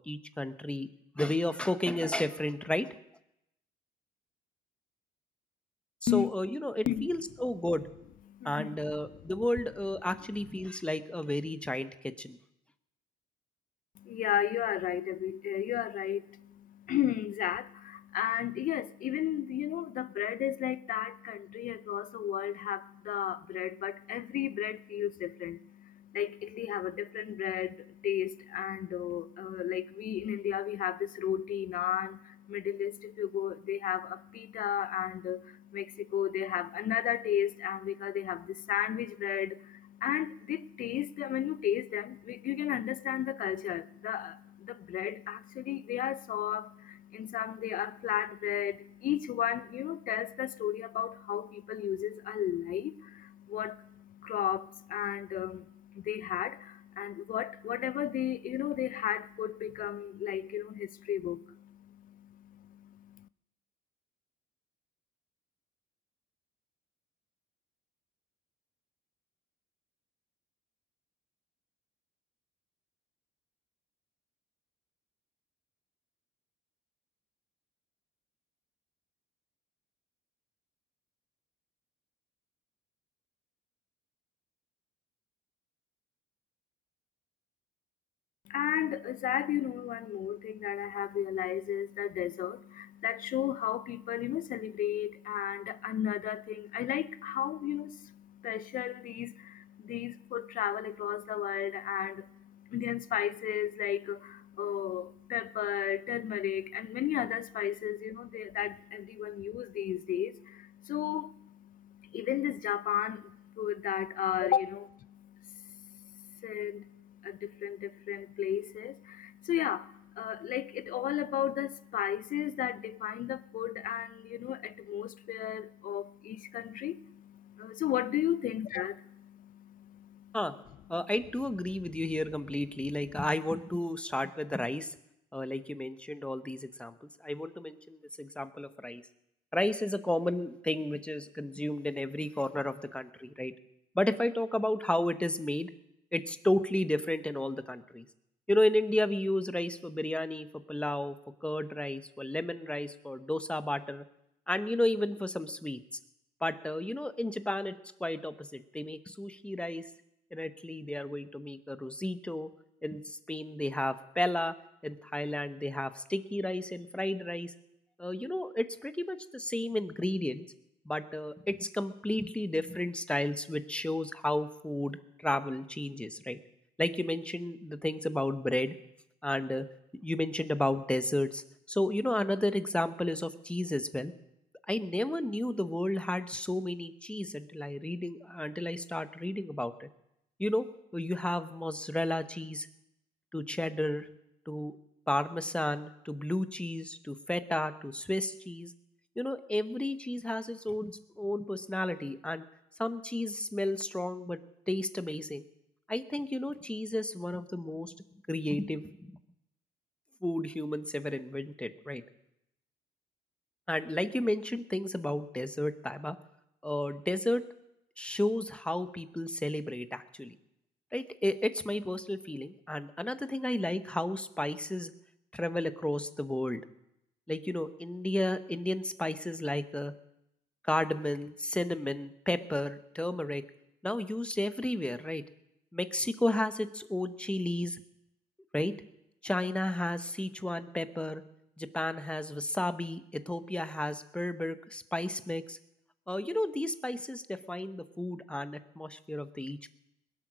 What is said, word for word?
each country, the way of cooking is different, right? So, uh, you know, it feels so good. And uh, the world uh, actually feels like a very giant kitchen. Yeah, you are right. Abhi- uh, You are right, Zach. And yes, even you know the bread is like that. Country across the world have the bread, but every bread feels different. Like Italy have a different bread taste, and uh, uh, like we in India we have this roti, naan. Middle East, if you go, they have a pita, and uh, Mexico they have another taste. America they have this sandwich bread, and they taste them. When you taste them we- you can understand the culture. The the bread actually they are soft, in some they are flat bread. Each one you know tells the story about how people uses a life, what crops and um, they had, and what whatever they you know they had would become like you know history book. And uh, Zab, you know, one more thing that I have realized is the desert that show how people, you know, celebrate. And another thing, I like how you know special these these food travel across the world, and Indian spices like uh, pepper, turmeric, and many other spices, you know, they, that everyone use these days. So even this Japan food that are you know sent at different different places. So yeah, uh, like it all about the spices that define the food and you know atmosphere of each country. Uh, so what do you think that? Huh. Uh, I do agree with you here completely. Like, I want to start with the rice. Uh, like you mentioned, all these examples. I want to mention this example of rice. Rice is a common thing which is consumed in every corner of the country, right? But if I talk about how it is made, it's totally different in all the countries. You know, in India, we use rice for biryani, for pulao, for curd rice, for lemon rice, for dosa batter, and you know, even for some sweets. But uh, you know, in Japan, it's quite opposite. They make sushi rice. In Italy, they are going to make a rosito. In Spain, they have pella. In Thailand, they have sticky rice and fried rice. Uh, you know, it's pretty much the same ingredients, but uh, it's completely different styles, which shows how food travel changes, right? Like you mentioned the things about bread, and uh, you mentioned about desserts. So, you know, another example is of cheese as well. I never knew the world had so many cheese until I reading until I start reading about it. You know, you have mozzarella cheese, to cheddar, to parmesan, to blue cheese, to feta, to Swiss cheese. You know, every cheese has its own own personality, and some cheese smells strong but taste amazing. I think you know cheese is one of the most creative food humans ever invented, right? And like you mentioned things about desert, Taiba, uh, desert shows how people celebrate actually. Right? I- It's my personal feeling. And another thing I like how spices travel across the world. Like, you know, India, Indian spices like uh, cardamom, cinnamon, pepper, turmeric, now used everywhere, right? Mexico has its own chilies, right? China has Sichuan pepper, Japan has wasabi, Ethiopia has Berberk spice mix. Uh, you know, these spices define the food and atmosphere of the each.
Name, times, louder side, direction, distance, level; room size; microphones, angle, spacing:
voice 1, 0.1-0.9 1.2-2.9 6.0-7.9 8.4-11.9 12.2-12.4 130.3-130.5 130.9-134.9 135.3-139.0 139.5-143.5 143.9-145.7 146.1-148.1 148.5-151.2 151.4-154.0 154.5-155.8 156.4-157.7 158.0-159.8 160.3-162.5 162.8-164.5 164.8-167.5 168.0-170.4 170.9-176.4 176.8-178.7 179.2-179.7 180.0-184.1 184.7-189.9 190.4-190.7 190.9-192.7 193.3-194.1 194.5-194.8 195.1-198.7 199.2-202.4 202.8-204.4 204.7-205.4 205.9-207.9 208.3-209.2 210.2-212.0 213.7-216.2 216.6-217.4 218.0-220.4 220.9-224.9 225.3-226.6 227.3-229.9 230.6-233.4 233.8-235.2 235.7-237.8 238.5-238.7 239.2-241.2 241.6-245.6 246.1-249.7, left 1 dB, 5° left, 0.9 m, -32 dB
voice 2, 8.3-8.8 14.0-63.3 88.5-130.4, left 11 dB, 55° left, 0.5 m, -34 dB
21.5 x 8.1 x 6.2 m
cardioid pair, 110°, 17 cm